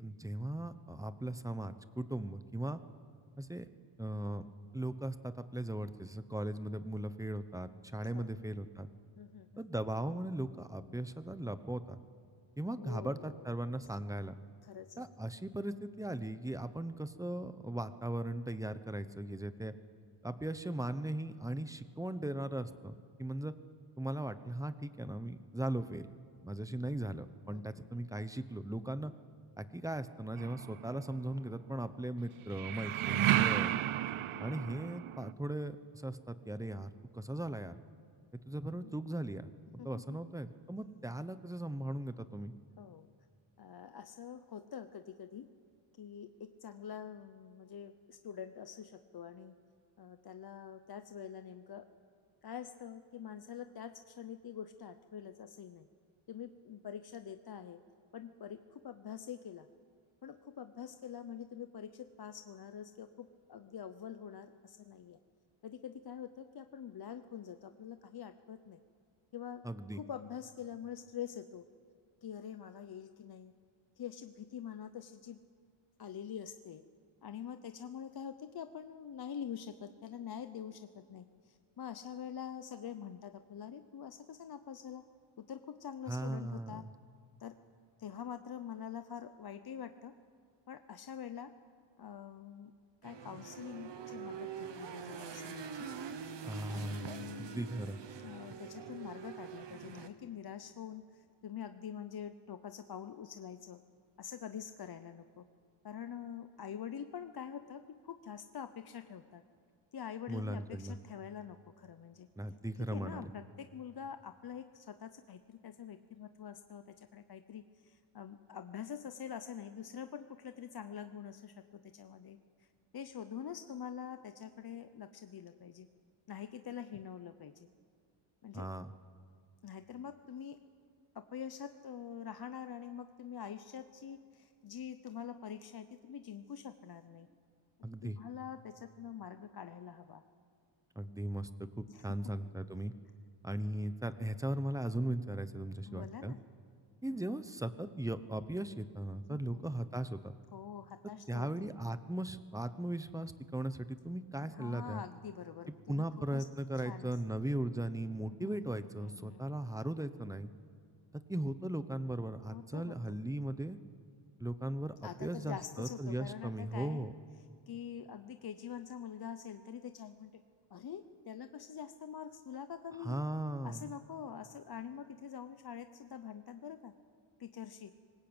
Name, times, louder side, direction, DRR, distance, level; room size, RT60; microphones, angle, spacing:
voice 1, 0.0-2.8 3.4-3.6 4.0-4.5 4.7-8.9 9.6-12.0 12.6-14.3 15.0-19.7 20.2-23.5 24.0-26.1 26.4-29.1 29.6-33.7 34.4-37.8 38.5-42.5 69.6-70.0 86.1-86.9 96.4-97.1 97.4-98.0 110.3-111.0 112.4-113.3 128.5-128.9 137.8-138.2 141.0-142.9 143.4-146.3 147.0-150.3 151.3-155.0 155.9-160.5 161.1-163.8 164.4-167.1 173.0-173.8, right 1 dB, 5° right, 12 dB, 0.8 m, -38 dB
voice 2, 9.2-9.7 12.8-13.5 14.6-15.1 26.6-28.0 38.8-39.0 39.8-40.3 42.8-43.1 43.6-45.5 46.0-49.5 50.0-51.9 52.4-55.9 56.3-57.8 58.1-59.7 60.2-65.2 65.6-68.8 69.3-69.6 69.9-71.6 72.2-73.5 74.0-75.4 76.0-76.8 77.2-85.0 85.4-86.8 87.4-87.5 88.0-90.1 90.7-91.5 92.0-92.7 93.0-95.9 96.6-97.7 98.2-103.8 104.2-105.4 105.8-109.4 109.9-112.3 112.9-122.7 122.9-125.9 126.3-127.7 128.4-128.7 129.6-130.6 131.1-137.3 138.0-140.2 141.9-142.0 145.9-146.4 147.1-147.2 149.3-149.6 150.5-151.7 154.4-156.0 156.3-156.5 156.7-157.2 158.2-159.6 162.5-163.2 165.0-167.1 167.7-170.4 170.7-173.2 173.6-176.9 177.4-177.9, left 8 dB, 50° left, 9 dB, 0.8 m, -46 dB
sound 1, 30.4-31.2 32.5-35.3, right 13 dB, 80° right, 0.6 m, -32 dB
sound 2, 93.0-100.1, right 7 dB, 60° right, 1.4 m, -45 dB
24.0 x 20.0 x 8.8 m, 2.2 s
wide cardioid pair, 155°, 50 cm